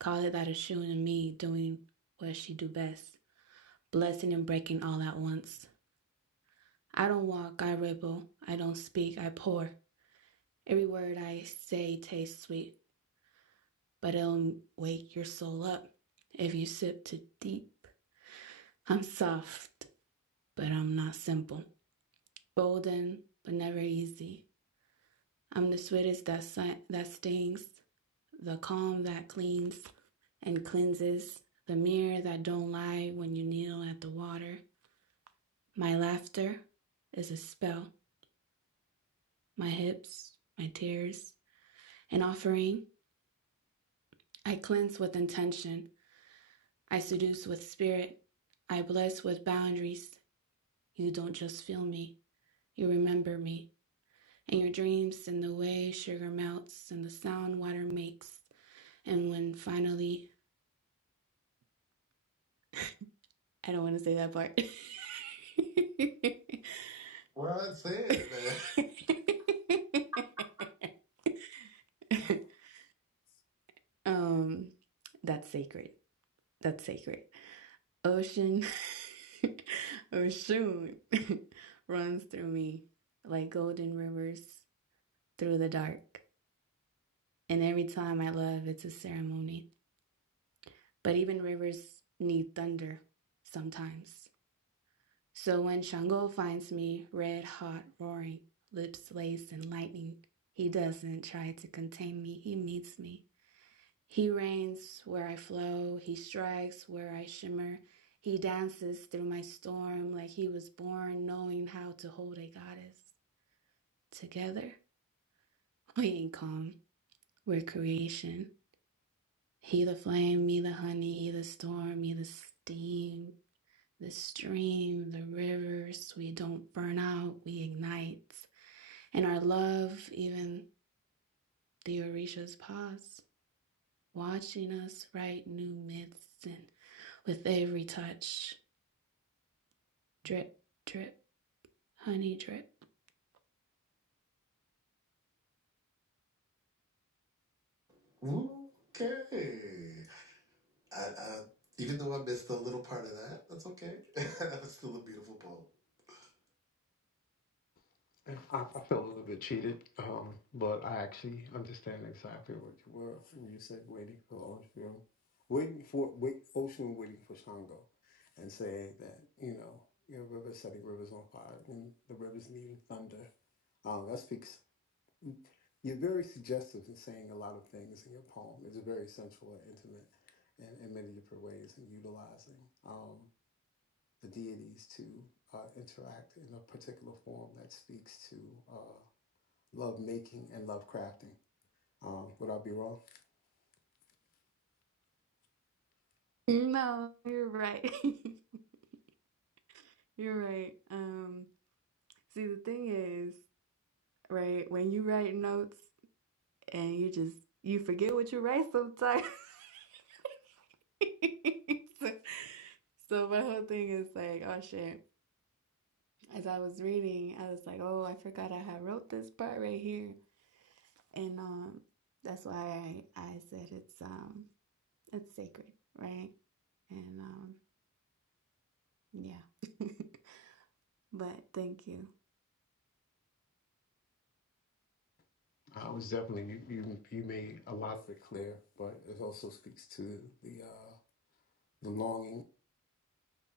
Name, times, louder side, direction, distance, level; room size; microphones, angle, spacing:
voice 1, 0.0-1.8 2.2-3.0 3.5-5.7 6.9-9.7 10.7-12.7 14.0-15.8 16.3-17.6 18.2-19.7 20.6-21.6 22.6-23.2 23.4-24.4 25.5-27.6 28.4-29.8 30.4-31.4 31.7-34.6 35.8-36.6 37.1-37.9 39.6-40.3 40.6-41.2 41.8-42.8 44.4-45.8 46.9-48.1 48.7-50.1 51.0-52.1 52.8-53.6 54.5-58.3 58.7-60.2 62.7-62.9 63.6-67.2 68.1-70.1 71.4-71.8 72.1-72.9 74.0-74.7 75.2-75.9 76.6-77.8 78.0-82.8 83.2-84.4 85.4-86.0 87.5-89.6 91.0-91.9 92.2-93.0 93.5-94.1 95.4-98.4 98.7-100.2 100.6-103.2 104.1-107.8 108.2-112.9 114.1-114.8 116.0-116.7 117.5-118.5 119.6-123.3 124.0-128.2 128.6-130.6 131.9-133.0 134.1-136.1 136.4-138.6 140.2-140.5 140.9-141.1 142.0-142.6 196.5-198.3 200.2-201.5 202.4-203.3 204.3-205.7 206.7-207.3 207.6-210.4 211.0-212.7 213.1-215.0 216.3-220.2 221.1-221.8 222.2-224.4 225.1-225.6 226.0-226.3 226.9-227.5 229.1-229.4 229.8-229.9 230.3-230.5 231.1-232.1, right 6 dB, 75° right, 0.4 m, -35 dB
voice 2, 67.4-68.7 148.2-148.7 148.9-150.4 150.9-151.5 151.8-155.7 156.1-156.3, equal, 15° right, 1.0 m, -40 dB
voice 3, 158.3-165.0 165.5-173.3 173.8-174.6 175.2-175.4 175.8-180.1 180.6-183.3 184.2-189.1 189.7-191.3 192.0-193.2 235.7-241.0 241.8-242.4, left 4 dB, 40° left, 0.4 m, -42 dB
5.5 x 2.1 x 2.5 m
head